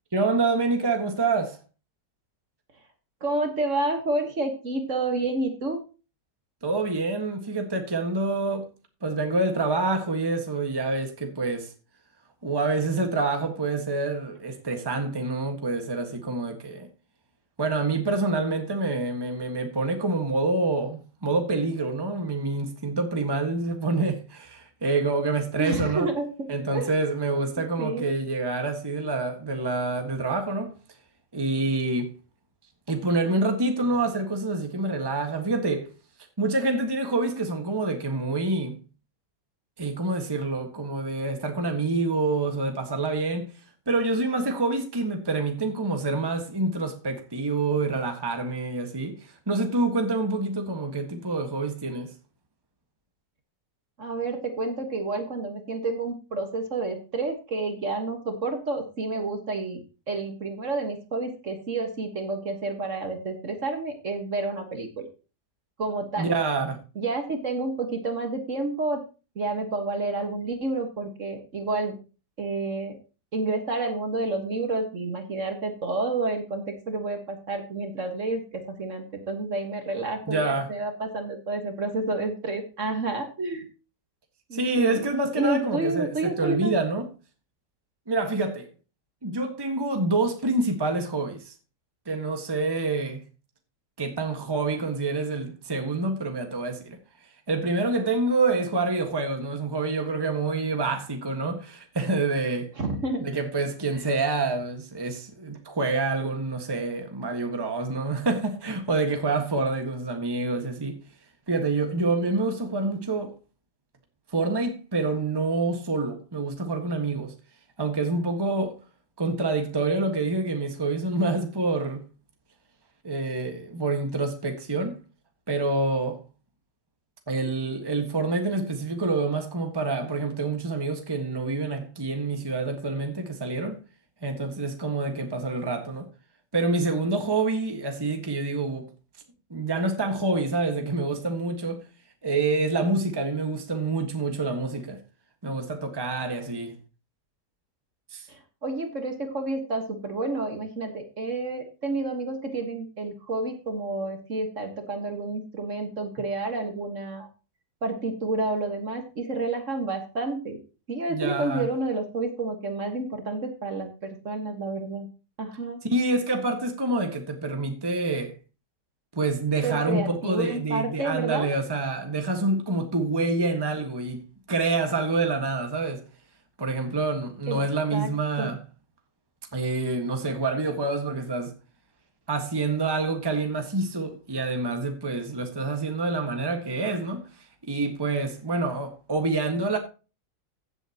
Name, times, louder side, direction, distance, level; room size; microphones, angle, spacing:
voice 1, 0.1-1.6 6.6-8.7 9.0-11.7 12.4-16.9 17.6-26.1 26.5-30.7 31.3-32.1 32.9-35.9 36.4-38.8 39.8-43.5 43.9-52.1 66.2-66.8 80.3-80.7 84.5-87.1 88.1-88.7 89.2-91.5 92.1-93.2 94.0-97.0 97.5-102.7 103.2-111.0 111.5-113.3 114.3-117.3 117.8-118.7 119.2-122.0 123.0-125.0 125.5-126.2 127.3-133.8 134.2-136.1 136.5-138.9 139.5-141.8 142.2-145.0 145.4-146.7 148.1-148.2 161.1-161.7 165.9-168.3 169.1-176.0 176.6-178.6 179.5-181.5 182.3-187.2 187.7-189.8, right 3 dB, 15° right, 1.4 m, -27 dB
voice 2, 3.2-5.8 25.6-26.3 26.7-27.0 27.8-28.1 54.0-59.8 60.1-65.1 65.8-66.3 67.0-69.0 69.4-71.9 72.4-73.0 73.3-83.7 84.5-85.1 85.4-86.7 102.8-103.2 103.9-104.1 148.3-157.3 157.8-160.6 160.9-165.1 165.4-165.8 169.6-171.5 177.5-177.6 177.9-178.1 178.4-178.5, right 3 dB, 45° right, 1.8 m, -29 dB
16.0 x 7.9 x 2.9 m
omnidirectional pair, 1.9 m